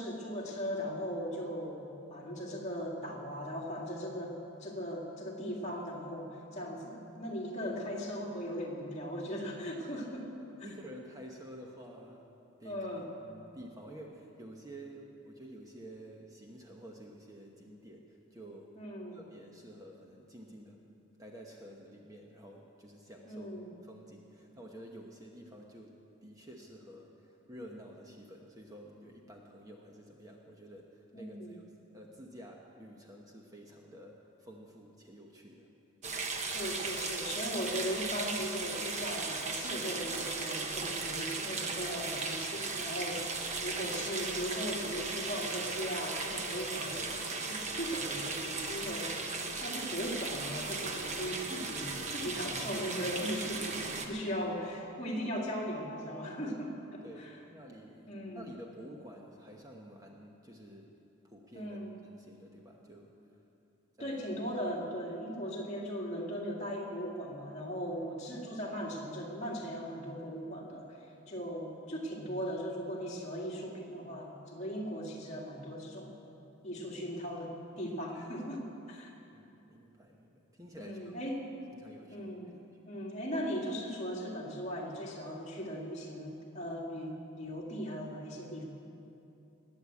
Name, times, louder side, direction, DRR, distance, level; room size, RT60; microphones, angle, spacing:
voice 1, 0.0-10.3 12.6-13.1 18.8-19.2 23.3-23.7 31.1-31.6 36.4-49.1 49.6-57.4 58.1-58.4 61.5-61.9 64.0-76.1 76.6-79.1 80.8-81.5 82.1-82.6 82.9-88.7, equal, 35° left, -3 dB, 2.3 m, -38 dB
voice 2, 10.6-12.8 13.2-18.7 19.1-20.8 21.2-23.5 23.8-31.6 31.9-35.7 57.0-60.9 61.2-61.8 62.1-63.1 64.0-64.2 79.3-81.1 81.7-82.8, right 1 dB, 15° right, 0 dB, 1.0 m, -50 dB
sound 1, 36.0-54.1, right 3 dB, 35° right, 1.1 m, -37 dB
20.5 x 8.0 x 8.4 m, 2.8 s
head